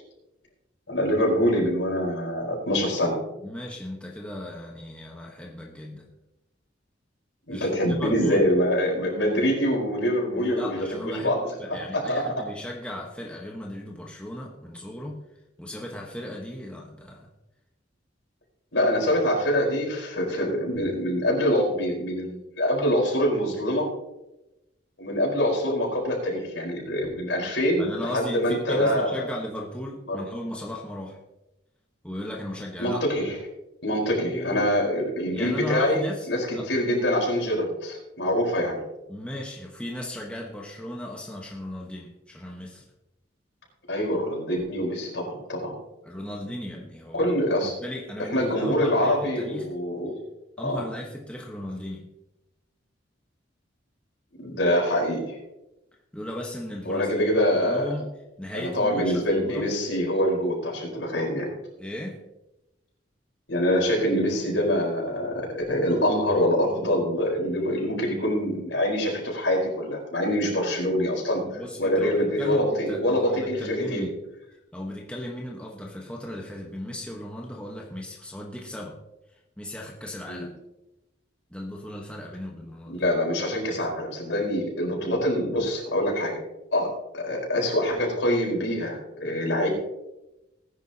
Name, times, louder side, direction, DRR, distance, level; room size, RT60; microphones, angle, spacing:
voice 1, 0.9-3.2 7.5-11.4 11.7-12.2 18.7-23.9 25.0-29.2 30.1-30.2 32.8-33.3 33.8-38.8 43.9-45.7 47.1-47.7 48.3-50.2 50.6-50.9 54.4-55.4 56.9-57.9 58.5-61.5 63.5-74.1 80.3-80.5 82.9-86.4 86.7-89.7, equal, 70° left, -1 dB, 4.6 m, -25 dB
voice 2, 3.4-6.1 7.5-8.5 10.3-15.2 15.6-17.3 27.8-31.2 32.0-33.0 34.2-34.7 35.3-36.7 39.1-42.9 46.0-47.3 47.6-49.7 50.6-52.1 56.1-58.1 58.4-59.7 61.8-62.3 71.5-74.2 74.7-79.0 79.6-80.5 81.5-83.0 83.3-83.8, left 1 dB, 5° left, -1 dB, 1.3 m, -36 dB
19.0 x 10.0 x 2.9 m, 0.95 s
head